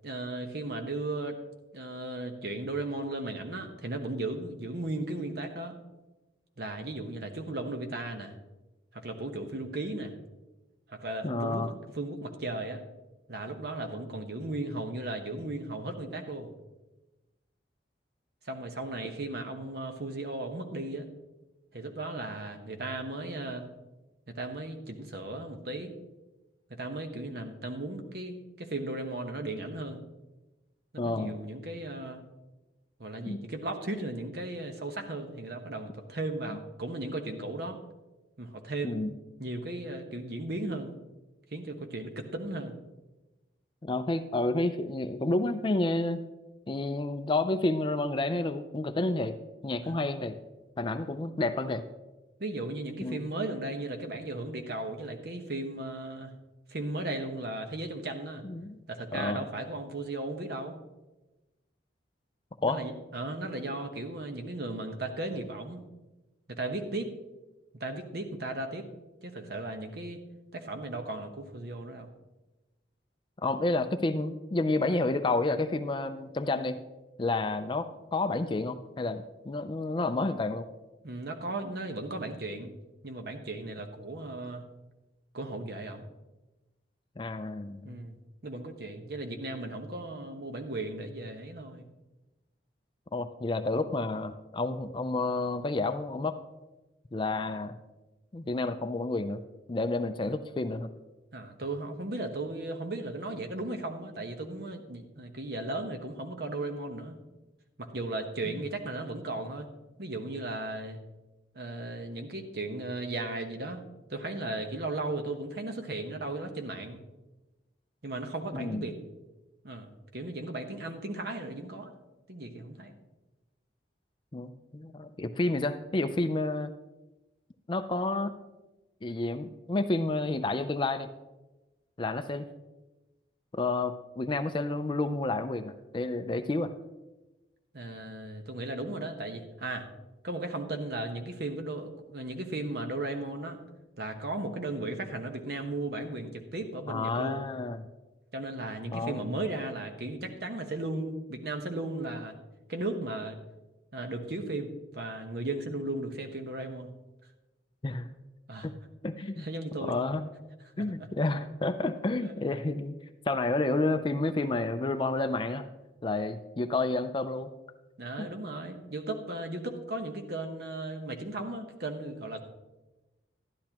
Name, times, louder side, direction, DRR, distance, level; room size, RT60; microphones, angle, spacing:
voice 1, 0.0-1.4 1.7-5.8 6.6-8.3 8.9-10.1 10.9-11.6 11.9-12.8 13.3-16.5 18.5-21.1 21.7-23.6 24.3-25.9 26.7-30.0 31.0-32.2 33.0-37.8 38.4-39.1 39.4-40.9 41.5-42.7 49.8-50.1 52.4-56.3 56.7-58.4 58.9-60.7 62.6-65.8 66.5-67.1 67.8-68.9 69.2-70.2 70.5-72.1 81.0-82.7 83.0-84.6 85.3-86.1 87.8-91.8 101.3-107.2 107.8-109.7 110.0-111.0 111.5-113.8 114.1-117.0 118.0-118.9 119.6-121.9 122.3-122.9 137.7-139.8 140.2-143.6 144.0-147.4 148.3-152.3 152.7-153.4 153.9-156.9 158.5-158.7 159.4-159.9 160.8-160.9 168.0-172.4, right 2 dB, 55° right, 5 dB, 1.0 m, -36 dB
voice 2, 11.2-11.7 31.0-31.3 33.3-33.4 38.8-39.1 43.8-46.2 46.7-49.3 49.6-50.4 50.8-51.8 53.0-53.2 58.4-58.8 59.1-59.4 62.6-62.8 73.4-76.8 77.2-80.7 87.2-88.0 93.1-96.3 97.1-97.8 98.3-99.4 99.7-100.9 108.5-108.6 118.5-118.8 124.3-126.7 127.7-128.3 129.0-131.1 132.0-132.5 133.5-136.7 146.9-147.8 148.9-149.2 157.8-158.1 158.6-158.7 159.0-159.5 159.8-160.3 160.8-162.9 163.3-165.7 166.0-167.5 168.2-168.3, left 2 dB, 25° left, 10 dB, 0.4 m, -30 dB
12.0 x 10.5 x 2.9 m, 1.1 s
head